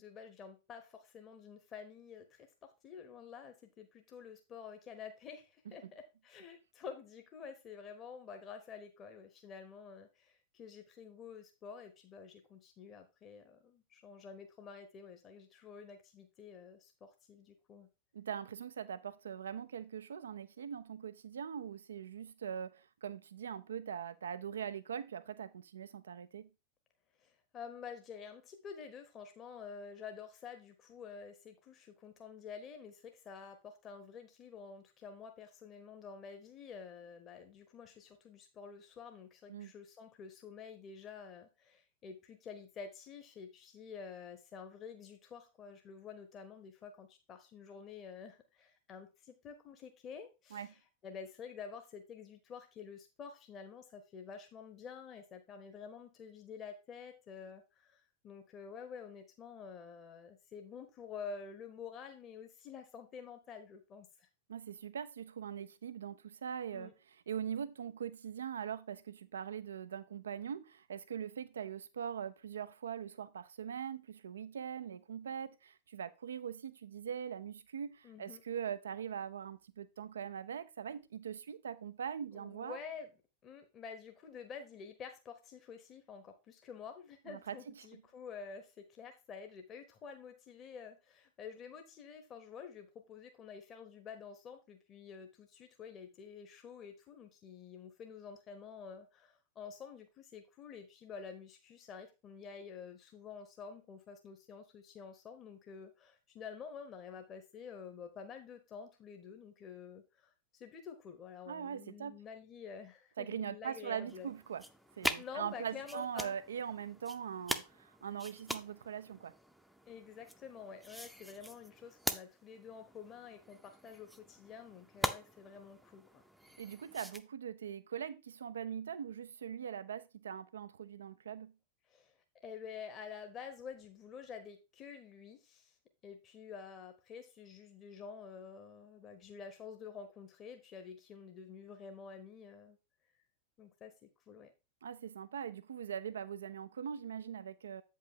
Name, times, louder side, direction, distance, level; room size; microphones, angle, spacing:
voice 1, 0.0-17.9 27.2-64.3 66.7-66.9 78.0-78.4 82.3-83.1 83.4-114.3 115.2-116.3 119.9-126.2 131.9-132.2 132.4-135.8 136.0-142.8 143.6-144.5, left 6 dB, 30° left, 1.0 m, -49 dB
voice 2, 18.1-26.5 39.5-39.7 50.5-50.7 64.5-66.9 67.3-82.8 87.3-87.9 111.5-112.2 113.2-114.6 115.0-119.3 126.6-131.5 144.8-147.8, right 8 dB, 65° right, 0.4 m, -42 dB
sound 1, 114.1-127.2, equal, ahead, 0.6 m, -43 dB
8.1 x 5.4 x 3.7 m
figure-of-eight pair, 90°, 0 cm